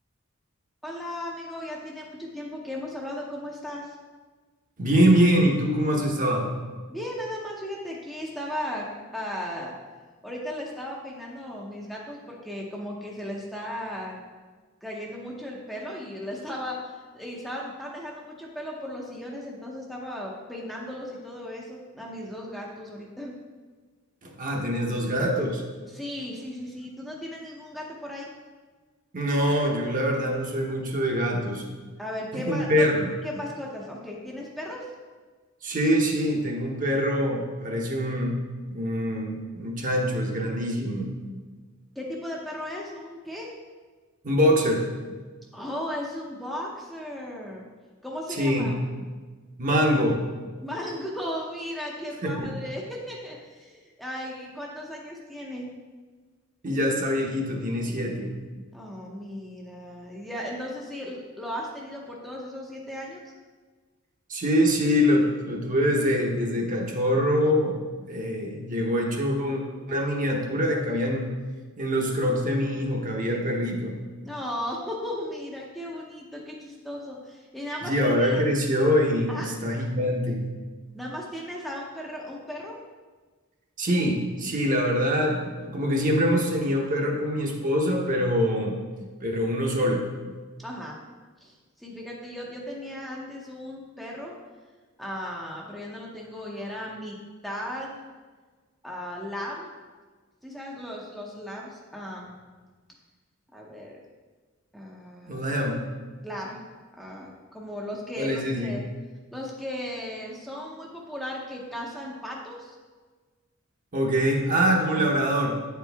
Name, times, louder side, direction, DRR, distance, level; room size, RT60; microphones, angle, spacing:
voice 1, 0.8-4.0 6.9-8.9 9.1-9.7 10.2-14.2 14.8-16.8 17.1-23.3 25.9-28.3 32.0-32.9 33.2-34.9 41.9-43.5 45.5-47.6 48.0-48.7 50.6-55.7 58.7-63.2 74.2-78.4 79.3-79.5 80.9-82.8 90.6-91.0 91.4-94.3 95.0-97.2 97.4-98.0 98.8-99.7 100.4-102.4 103.5-104.0 104.7-105.4 106.2-106.6 107.0-108.8 109.3-112.8, left 1 dB, ahead, -3 dB, 0.7 m, -36 dB
voice 2, 4.8-6.5 24.2-25.6 29.1-31.7 32.3-33.1 35.6-38.4 38.7-41.1 44.2-44.9 48.3-48.7 49.6-50.3 52.2-52.5 56.6-58.4 64.3-71.3 71.8-74.0 77.8-80.5 83.8-88.8 89.2-90.1 105.3-105.8 108.2-108.7 113.9-115.6, equal, 40° right, 0 dB, 0.9 m, -24 dB
8.5 x 4.5 x 3.4 m, 1.4 s
head